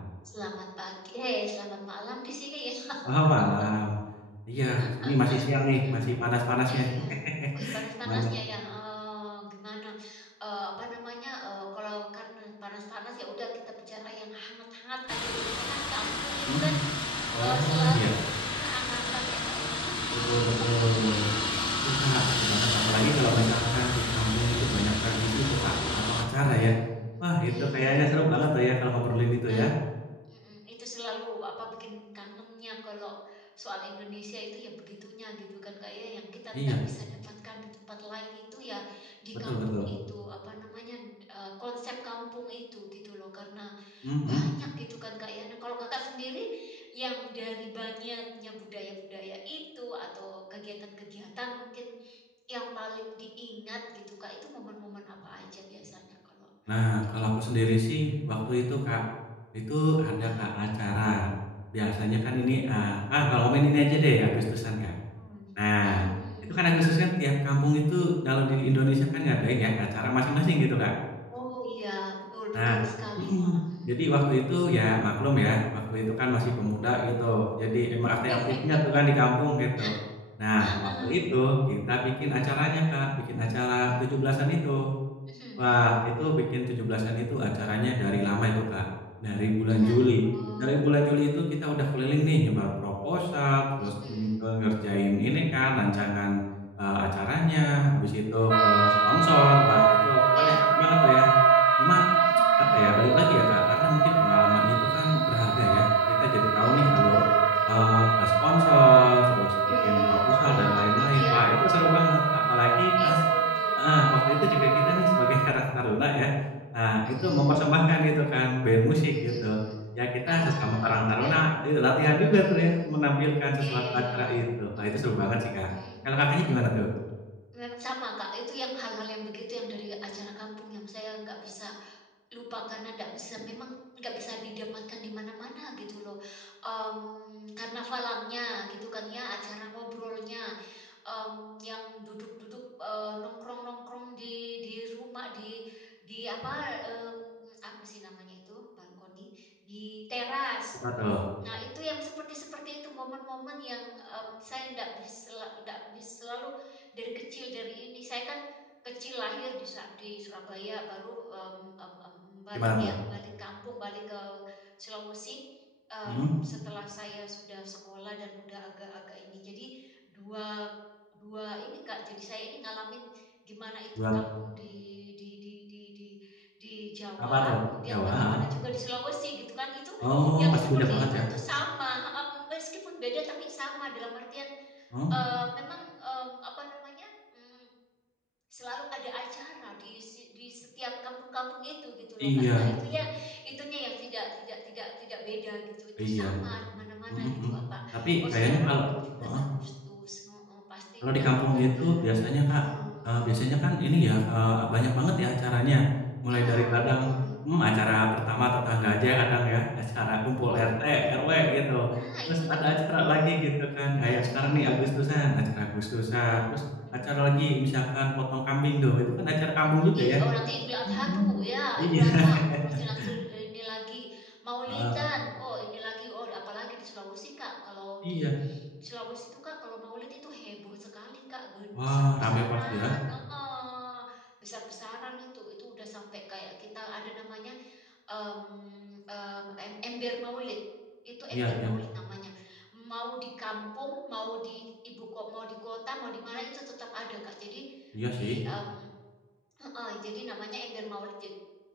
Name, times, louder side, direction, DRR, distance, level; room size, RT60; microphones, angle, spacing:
voice 1, 0.2-3.2 4.7-5.5 5.8-5.9 6.7-7.2 7.5-20.2 21.5-23.1 26.4-28.5 29.5-29.7 30.3-44.7 45.0-52.2 52.5-56.5 56.7-56.9 57.2-57.8 60.2-60.5 62.3-62.7 65.1-65.5 65.8-67.1 68.8-68.9 71.3-73.9 78.3-78.6 79.8-79.9 80.6-81.4 82.4-82.7 83.8-84.1 85.3-86.0 89.7-90.9 93.8-94.5 98.4-99.0 100.3-100.7 102.2-102.9 106.6-108.0 109.6-111.4 113.0-113.8 117.1-117.7 119.1-119.8 120.3-121.4 122.4-123.0 123.6-124.4 124.9-125.1 125.7-126.0 127.5-132.0 132.3-150.8 151.4-158.6 159.0-165.4 165.9-170.7 171.2-187.7 188.5-202.0 202.5-203.6 206.3-207.4 210.3-211.2 211.9-213.4 214.0-215.3 216.2-217.5 219.6-240.5 241.0-248.9 249.6-251.3, equal, 5° left, -4 dB, 3.7 m, -40 dB
voice 2, 3.1-4.0 4.5-6.9 7.2-8.3 16.5-16.8 17.3-18.1 20.1-21.3 21.8-26.7 27.2-29.7 36.5-36.8 39.5-39.9 44.0-44.4 56.7-59.0 59.7-61.3 61.7-64.9 65.6-66.1 66.5-70.9 72.5-72.8 73.2-73.5 73.8-78.4 78.6-79.9 80.4-84.9 85.6-88.8 89.2-90.2 90.6-96.4 96.8-101.3 101.8-102.1 102.6-107.2 107.7-109.5 109.8-113.1 113.8-116.3 116.7-119.6 119.9-125.7 126.0-126.9 150.8-151.2 162.5-162.9 166.1-166.3 174.0-174.1 177.2-177.6 177.9-178.4 180.0-181.3 184.9-185.1 192.2-192.7 196.0-196.4 197.1-197.5 198.0-198.8 199.2-199.4 201.0-202.6 203.0-205.8 206.2-207.1 207.4-211.9 212.3-216.6 216.9-220.2 220.9-221.3 221.8-222.6 223.0-223.1 224.7-224.9 228.0-228.3 231.7-232.9 241.3-241.7 247.9-248.4, left 1 dB, 60° left, -1 dB, 1.5 m, -26 dB
sound 1, 15.1-26.2, left 2 dB, 25° left, 1.1 m, -31 dB
sound 2, 98.5-115.5, right 7 dB, 75° right, 0.4 m, -22 dB
14.0 x 11.0 x 2.5 m, 1.3 s
head